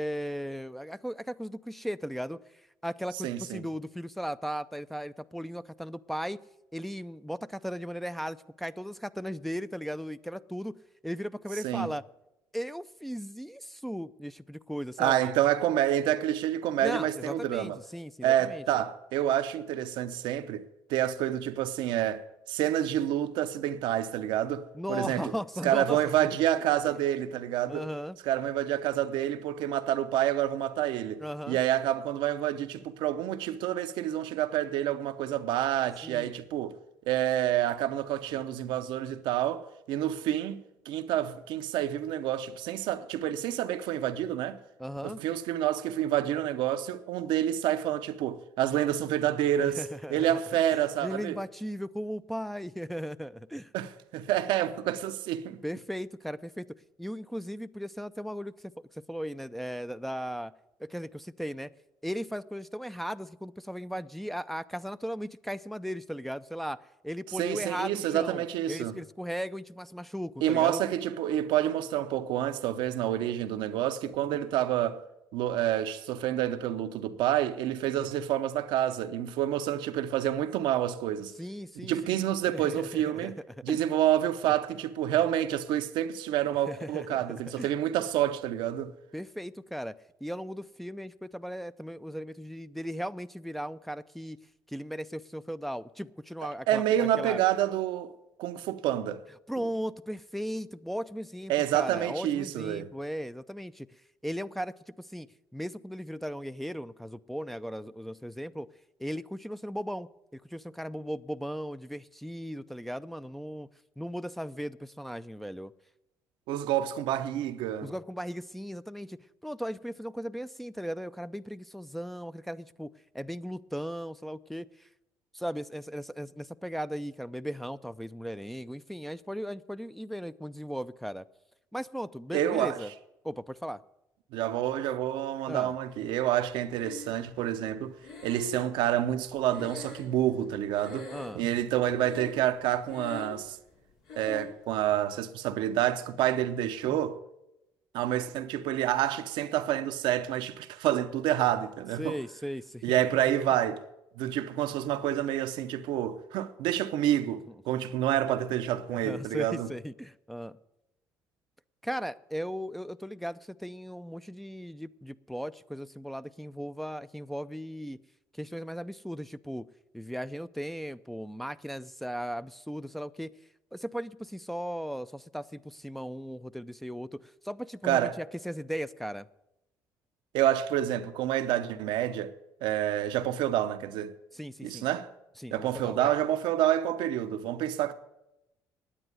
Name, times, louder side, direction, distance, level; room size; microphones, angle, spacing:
voice 1, 0.0-2.4 2.8-6.4 6.7-10.7 11.0-12.0 12.5-15.3 16.8-18.6 24.7-26.4 27.7-28.2 31.2-31.6 36.0-36.3 44.8-45.2 49.6-50.4 50.7-53.7 55.6-56.7 57.0-60.5 60.8-61.7 62.0-70.8 81.4-82.2 82.5-83.3 83.7-83.9 84.4-84.5 86.7-87.7 89.1-89.9 90.2-94.4 94.7-97.4 99.5-103.9 104.2-105.3 105.5-108.7 109.0-113.7 114.0-115.7 117.8-124.9 125.3-131.2 131.7-132.9 133.2-133.8 135.5-135.7 141.1-141.4 146.8-147.0 152.0-153.2 158.9-160.6 161.8-168.0 168.3-169.7 169.9-173.3 173.7-179.3 184.3-184.9 185.4-186.1, equal, ahead, 0.5 m, -37 dB
voice 2, 3.2-3.6 11.6-11.9 15.0-17.8 18.2-25.3 25.6-27.9 28.2-36.8 37.1-44.6 45.0-51.4 53.7-55.6 67.4-68.9 70.4-75.0 75.3-81.3 81.8-83.4 83.6-88.9 96.7-98.1 98.4-99.2 101.5-102.9 116.5-117.9 132.3-132.8 134.3-138.0 138.2-141.1 141.3-143.6 144.2-147.2 147.9-152.2 152.8-153.8 154.2-159.7 177.8-178.2 180.3-182.3 182.6-184.2 184.6-185.1 185.5-187.9, right 12 dB, 75° right, 0.7 m, -28 dB
Breathing, 136.7-137.5 138.0-140.5 140.7-141.6 141.9-142.5 142.8-143.5 144.1-144.6, left 3 dB, 80° left, 3.2 m, -42 dB
10.0 x 8.8 x 9.4 m
supercardioid pair, 60°, 8 cm